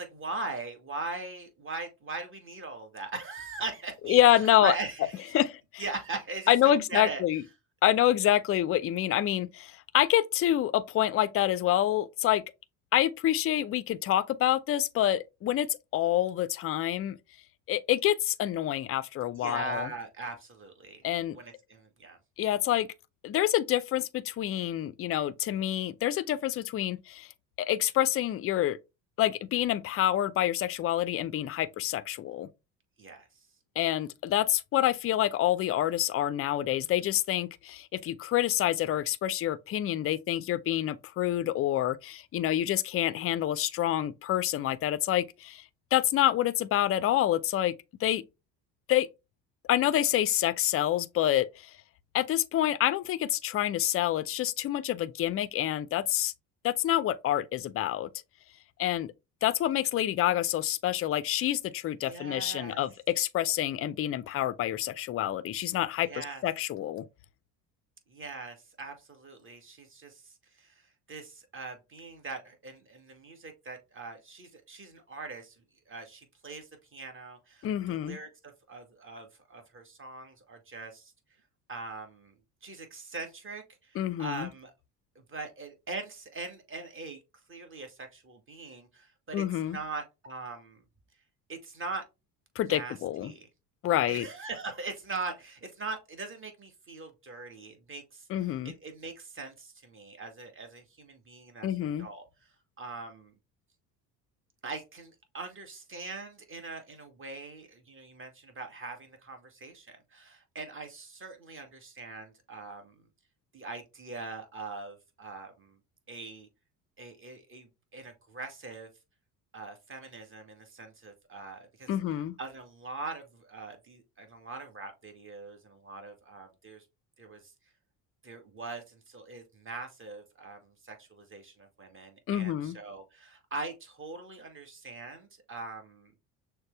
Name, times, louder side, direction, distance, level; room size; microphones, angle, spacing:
voice 1, 0.0-5.3 5.8-7.2 19.3-21.0 21.3-22.2 33.0-33.3 62.0-62.8 66.1-66.4 68.1-70.8 71.1-75.5 75.9-81.1 81.7-82.3 82.6-84.7 85.3-87.2 87.5-90.8 91.5-92.0 92.7-93.5 94.1-98.3 98.6-101.7 102.0-102.3 102.8-103.3 104.6-112.9 113.5-115.7 116.1-116.5 117.0-118.9 119.5-121.9 122.4-126.8 127.2-127.4 128.2-136.1, right 3 dB, 25° right, 1.5 m, -41 dB
voice 2, 4.1-4.7 5.3-5.8 6.5-7.4 7.8-12.4 12.9-17.2 17.7-19.9 21.0-21.4 22.4-22.9 23.2-27.3 27.6-28.8 29.2-32.5 33.8-45.6 45.9-47.7 48.0-48.2 48.9-49.1 49.7-51.7 52.1-56.3 56.6-58.1 58.8-59.1 59.4-67.1 77.6-78.2 84.0-84.5 89.3-89.8 92.6-93.3 93.8-94.3 98.3-98.7 101.6-102.1 121.9-122.4 132.3-132.8, left 12 dB, 30° left, 0.4 m, -27 dB
6.4 x 2.2 x 3.3 m
hypercardioid pair, 65°, 48 cm